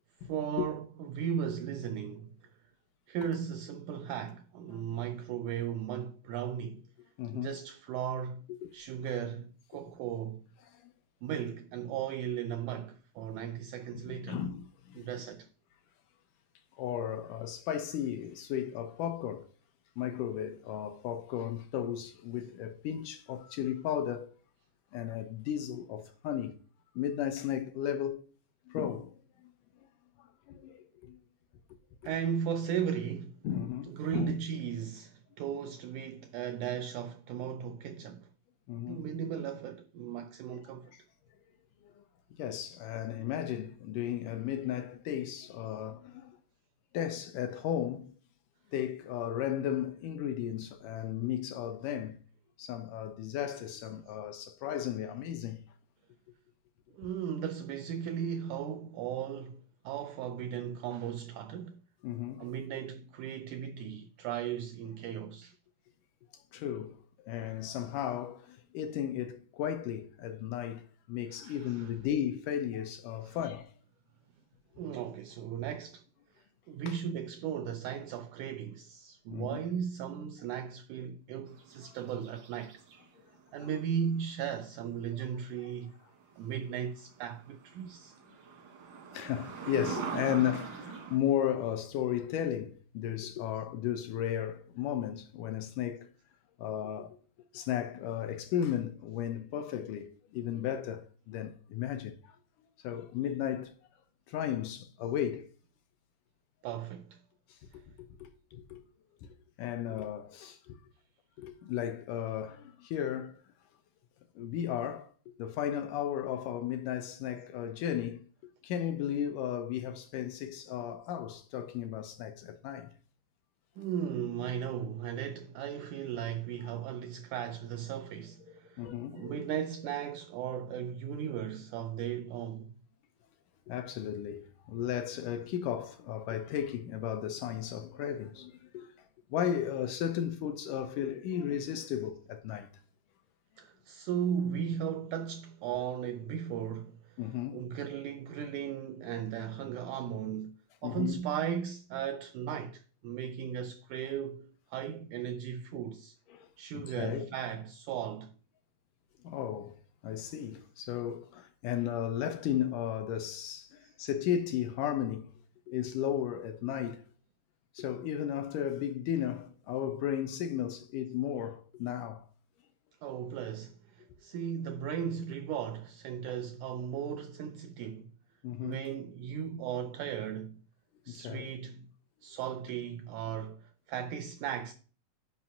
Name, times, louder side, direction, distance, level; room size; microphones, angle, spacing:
voice 1, 0.2-2.4 3.1-6.8 7.3-8.4 8.7-10.5 11.2-14.5 15.0-15.5 32.0-33.4 33.9-38.3 38.9-40.9 56.9-61.8 62.4-65.5 71.3-71.9 73.2-73.4 74.8-76.0 76.7-82.8 83.5-85.9 86.4-88.1 106.6-107.2 123.8-132.7 143.6-150.5 150.8-156.2 156.6-158.3 173.0-178.1 178.6-180.6 181.0-181.9 182.2-184.7, right 8 dB, 85° right, 1.7 m, -36 dB
voice 2, 7.2-7.5 8.5-8.7 10.7-10.8 13.9-15.1 16.8-19.4 20.0-24.3 24.9-26.6 27.0-28.2 28.7-29.1 30.2-31.2 33.4-34.4 38.7-39.0 40.5-40.6 40.9-41.0 42.4-46.4 46.9-48.1 48.7-52.2 52.6-55.6 62.0-62.5 66.5-73.7 76.9-77.0 77.6-77.7 79.3-79.6 83.6-83.7 85.6-85.7 89.1-96.1 96.6-97.2 97.5-102.4 102.8-103.7 104.3-105.5 107.5-107.6 108.0-108.8 109.2-109.3 109.6-110.8 111.4-113.4 114.4-115.1 115.4-118.2 118.6-122.9 128.8-129.5 133.7-138.9 139.3-142.7 147.2-147.7 150.8-151.2 156.3-156.5 156.7-157.3 159.2-159.8 160.0-165.3 165.7-167.0 167.7-172.2 178.4-178.8 181.1-181.5, left 10 dB, 80° left, 1.9 m, -35 dB
sound 1, 81.5-83.0 86.5-86.6 87.1-87.2 87.4-91.2, right 6 dB, 70° right, 1.1 m, -41 dB
5.8 x 5.2 x 5.6 m
omnidirectional pair, 4.0 m